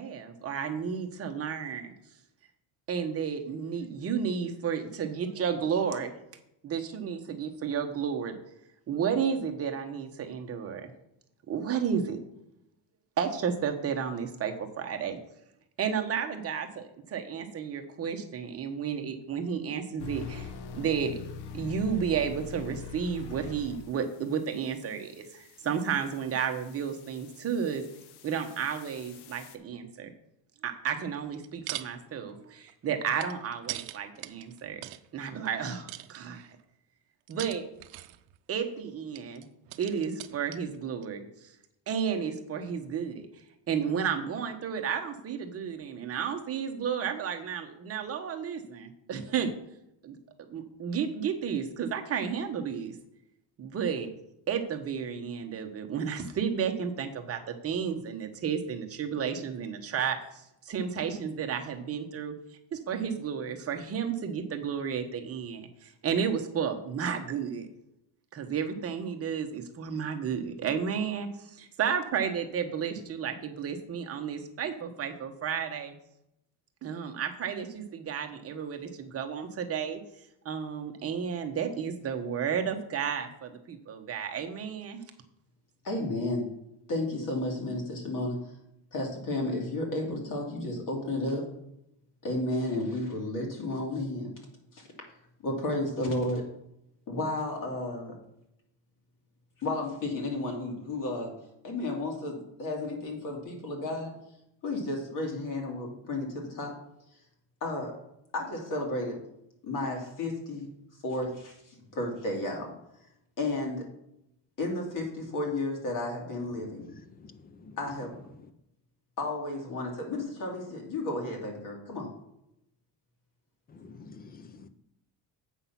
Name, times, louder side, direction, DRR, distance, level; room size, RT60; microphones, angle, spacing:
voice 1, 0.0-1.9 2.9-6.1 6.6-8.3 8.9-10.9 11.5-12.2 13.2-15.2 15.8-21.2 21.5-27.8 28.2-30.1 30.6-34.9 35.1-36.5 37.3-37.6 38.5-39.5 39.8-41.5 41.9-43.3 43.7-49.5 50.0-50.2 50.5-53.0 53.6-54.1 54.5-62.3 62.7-67.7 68.3-76.0 76.8-80.0 80.4-85.0, right 7 dB, 30° right, 5 dB, 0.9 m, -32 dB
sound 1, 20.0-29.6, left 5 dB, 65° left, 0.8 m, -44 dB
sound 2, 31.3-31.9 32.3-35.1 35.9-36.6 37.3-38.4 39.1-40.8 41.0-41.1, right 16 dB, 85° right, 0.6 m, -41 dB
voice 2, 85.8-86.5 86.9-88.5 88.9-91.5 92.2-94.3 94.7-94.9 95.4-96.4 97.1-98.1 99.6-101.3 101.6-104.1 104.6-106.7 107.6-108.0 108.3-109.2 109.6-110.7 111.0-112.7 113.4-113.9 114.6-116.9 117.8-118.1 119.2-122.1, left 2 dB, 45° left, 1 dB, 2.4 m, -32 dB
voice 3, 116.6-117.8 118.3-118.5 123.7-124.7, left 4 dB, 25° left, 12 dB, 0.3 m, -50 dB
8.2 x 5.7 x 5.8 m, 0.81 s
cardioid pair, 180°, 44 cm